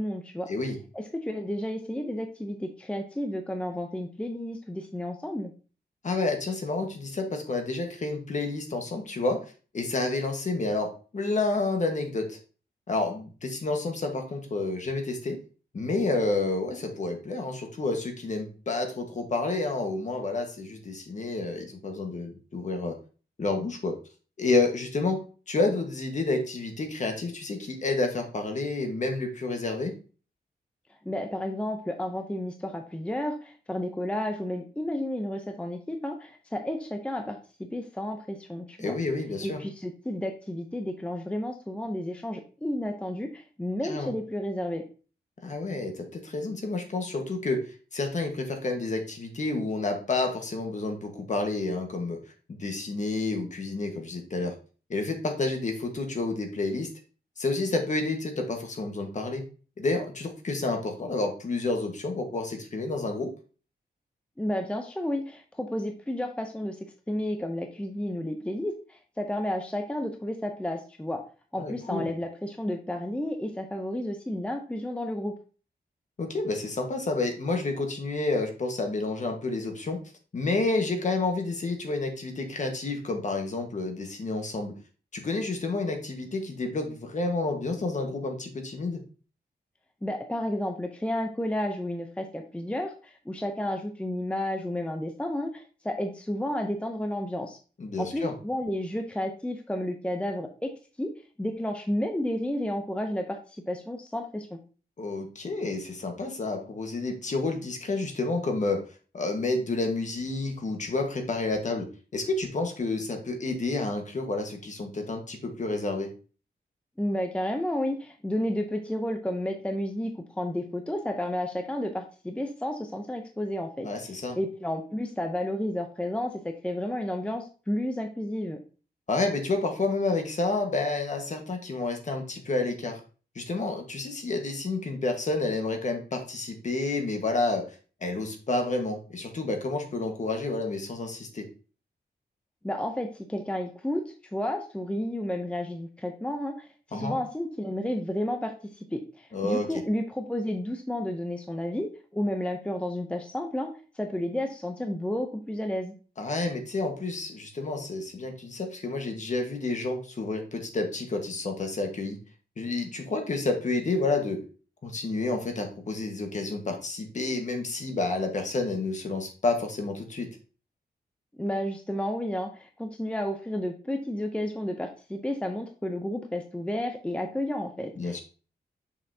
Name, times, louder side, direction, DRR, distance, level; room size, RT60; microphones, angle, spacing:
voice 1, 0.0-0.5 0.9-5.5 31.0-37.4 37.7-38.9 39.4-44.8 64.4-66.8 67.1-71.2 71.5-75.3 90.0-97.6 98.0-101.1 101.4-104.6 117.0-123.9 124.4-128.6 142.6-155.9 171.4-178.2, left 1 dB, 5° left, 5 dB, 0.6 m, -32 dB
voice 2, 6.0-9.5 9.7-12.4 12.9-15.4 15.7-23.0 23.4-24.0 24.4-25.2 25.5-29.9 38.8-39.6 43.8-44.1 45.4-52.2 52.5-54.5 54.9-56.9 57.4-59.4 59.8-63.3 71.6-72.1 76.2-80.0 80.3-84.7 85.1-89.0 97.8-98.3 105.0-108.8 109.1-116.1 123.8-124.4 129.1-133.0 133.3-137.6 138.0-141.5 146.9-147.2 149.3-149.7 156.2-162.2 162.6-164.4 164.8-170.4 178.0-178.2, left 3 dB, 45° left, 4 dB, 1.3 m, -29 dB
6.6 x 5.5 x 2.7 m, 0.37 s
wide cardioid pair, 145°, 17 cm